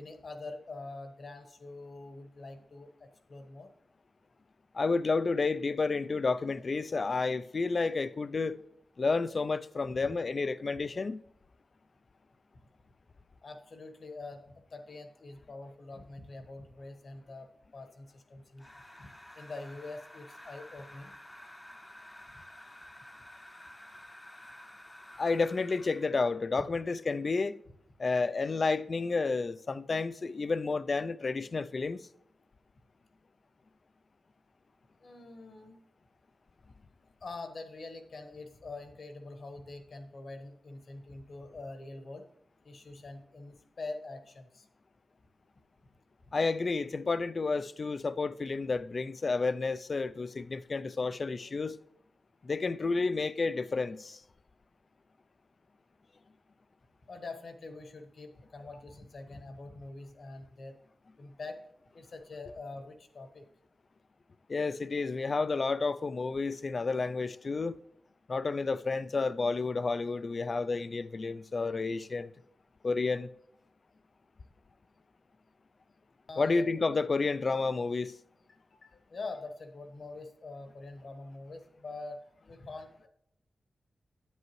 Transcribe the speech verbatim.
Any other uh, grants you would like to explore more? I would love to dive deeper into documentaries. I feel like I could uh, learn so much from them. Any recommendation? Absolutely. Uh, thirtieth is powerful documentary about race and the passing systems in, in the U S. It's eye-opening. I definitely check that out. Documentaries can be uh, enlightening, uh, sometimes even more than traditional films. Mm. Uh, that really can. It's uh, incredible how they can provide insight into uh, real world issues and inspire actions. I agree. It's important to us to support film that brings awareness uh, to significant social issues. They can truly make a difference. Uh, definitely, we should keep conversations again about movies and their impact. It's such a uh, rich topic. Yes, it is. We have a lot of movies in other language too. Not only the French or Bollywood, Hollywood. We have the Indian films or Asian, Korean. What Uh, do you yeah, think of the Korean drama movies? yeah, that's a good movies, uh, Korean drama movies, but we can't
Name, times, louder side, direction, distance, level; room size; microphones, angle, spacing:
voice 1, 0.0-3.7 9.9-10.2 13.4-18.7 19.0-21.1 26.7-26.8 35.0-35.8 37.2-42.2 42.6-44.7 57.1-60.8 61.2-61.6 61.9-63.5 76.3-76.7 78.7-83.1, left 3 dB, 60° left, 1.3 m, -45 dB
voice 2, 4.7-8.6 9.0-11.2 25.2-27.6 28.0-32.1 46.3-51.8 52.4-54.2 64.5-67.8 68.3-72.3 72.8-73.3 76.4-78.1, left 4 dB, 45° left, 0.4 m, -30 dB
sound 1, 18.6-26.2, left 1 dB, 20° left, 0.7 m, -51 dB
9.6 x 8.1 x 3.1 m
wide cardioid pair, 125°, 0 cm